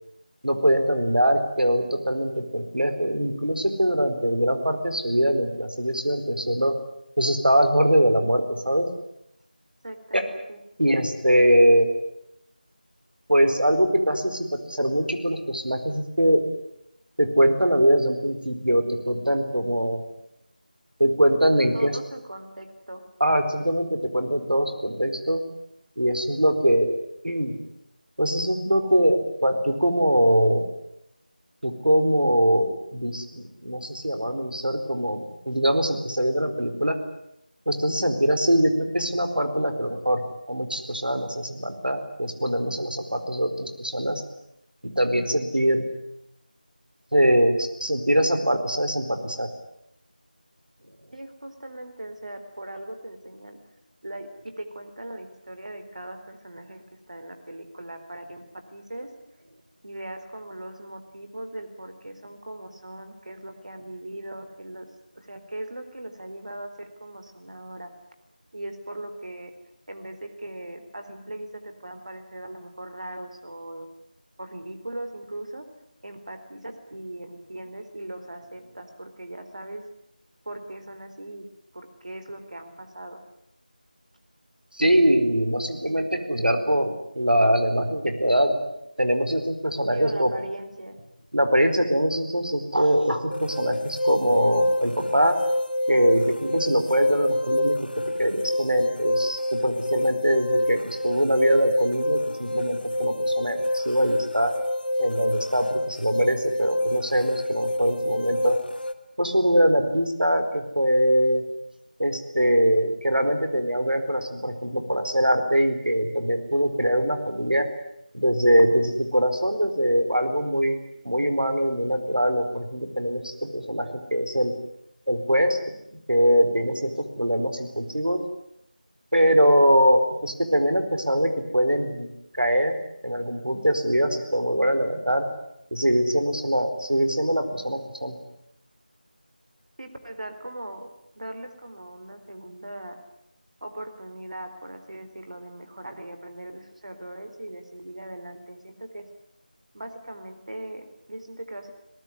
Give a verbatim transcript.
No podía caminar, quedó totalmente perplejo, incluso que durante gran parte de su vida, mientras ella estuvo en suelo, pues estaba al borde de la muerte, ¿sabes? Exactamente. Y este, pues algo que te hace simpatizar mucho con los personajes es que te cuentan la vida desde un principio, te cuentan como, te cuentan en qué... Todo su contexto. Ah, exactamente, te cuentan todo su contexto, y eso es lo que... Pues eso es lo que tú como, tú como, no sé si llamarlo visor, como, pues digamos el que está viendo la película, pues te hace sentir así. Yo creo que es una parte en la que a lo mejor a muchas personas les hace falta, es ponernos en los zapatos de otras personas y también sentir, eh, sentir esa parte, ¿sabes? Empatizar. Sí, justamente, o sea, por algo te enseñan la, y te cuentan la historia de cada personaje que está en la película para que empatices y veas como los motivos del por qué son como son, qué es lo que han vivido, qué los, o sea, qué es lo que los ha llevado a ser como son ahora. Y es por lo que en vez de que a simple vista te puedan parecer a lo mejor raros o, o ridículos incluso, empatizas y entiendes y los aceptas porque ya sabes por qué son así, por qué es lo que han pasado. Sí, no simplemente juzgar por la, la imagen que te dan. Tenemos estos personajes sí, como... La apariencia. La apariencia, tenemos estos, estos, estos personajes como el papá, que yo creo que si lo puedes ver a lo mejor lo único que te quedarías con él es superficialmente desde que pues, tuvo una vida de alcoholismo que simplemente es una persona depresiva y está en donde está porque se lo merece, pero pues no sabemos que a lo mejor en su momento pues fue un gran artista, que fue... Este, que realmente tenía un gran corazón, por ejemplo, por hacer arte y que también pudo crear una familia desde, desde su corazón, desde algo muy, muy humano y muy natural. O, por ejemplo, tenemos este personaje que es el, el juez, que tiene ciertos problemas impulsivos, pero pues que también a pesar de que pueden caer en algún punto de su vida, se pueden volver a levantar y seguir siendo una, seguir siendo la persona que son. Sí, pues dar como, darles como segunda oportunidad, por así decirlo, de mejorar y aprender de sus errores y de seguir adelante. Siento que es básicamente, yo siento que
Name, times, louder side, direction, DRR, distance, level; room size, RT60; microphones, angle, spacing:
voice 1, 0.4-6.7 7.2-8.9 10.1-10.2 10.8-11.9 13.3-16.5 17.2-20.0 21.0-22.0 23.2-25.4 26.0-27.0 27.2-27.6 28.2-30.6 31.6-37.0 37.7-44.2 45.0-45.9 47.1-49.5 84.7-88.6 89.0-90.3 91.3-95.4 95.9-97.8 98.2-104.5 105.0-108.6 109.2-111.4 112.0-117.7 118.1-120.8 121.0-124.5 125.1-125.6 126.1-128.2 129.1-132.1 132.3-132.7 133.0-135.3 135.7-138.1, equal, 85° right, 8 dB, 4.6 m, -22 dB
voice 2, 9.8-10.6 21.7-23.1 51.1-53.6 54.0-58.4 58.7-59.1 59.8-64.9 65.1-67.9 68.5-69.5 69.9-73.9 74.4-75.7 76.0-79.8 80.4-81.5 81.7-83.2 89.9-91.0 139.8-140.9 141.2-143.0 143.6-149.0 149.7-151.7, right 1 dB, 50° right, 7 dB, 4.0 m, -39 dB
sound 1, 93.3-108.9, left 1 dB, 90° left, 2.6 m, -27 dB
24.0 x 19.0 x 9.8 m, 0.78 s
figure-of-eight pair, 170°, 5 cm